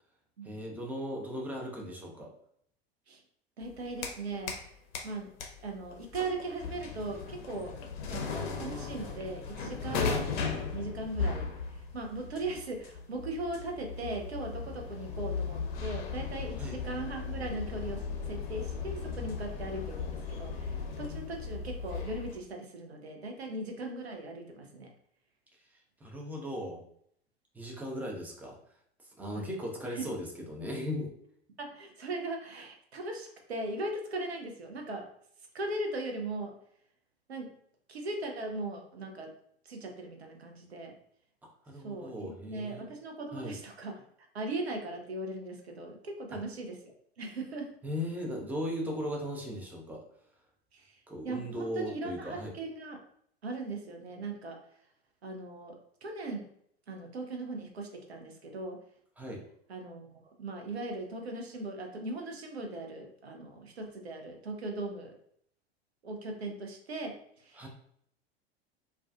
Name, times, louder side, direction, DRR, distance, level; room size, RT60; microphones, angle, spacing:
voice 1, 0.4-2.3 9.8-10.1 16.6-16.8 25.7-26.8 27.5-28.6 29.0-31.1 41.4-42.9 43.3-43.6 46.3-46.4 47.8-50.0 51.1-52.5 59.2-59.4 67.5-67.7, equal, 5° right, -1 dB, 0.5 m, -38 dB
sound 1, 3.6-4.7 4.9-22.4, left 5 dB, 50° left, 0.6 m, -37 dB
voice 2, 3.6-4.5 5.0-5.3 5.6-7.7 8.1-24.9 29.4-29.5 29.9-30.0 31.6-35.1 35.5-36.5 37.3-37.5 37.9-39.3 39.7-40.9 41.8-44.0 44.3-46.7 47.2-47.7 50.7-50.9 51.2-53.0 53.4-54.6 55.2-55.7 56.0-56.4 56.9-58.8 59.7-65.1 66.0-67.6, right 2 dB, 80° right, 3 dB, 0.7 m, -39 dB
2.3 x 2.3 x 2.4 m, 0.67 s
figure-of-eight pair, 85°, 31 cm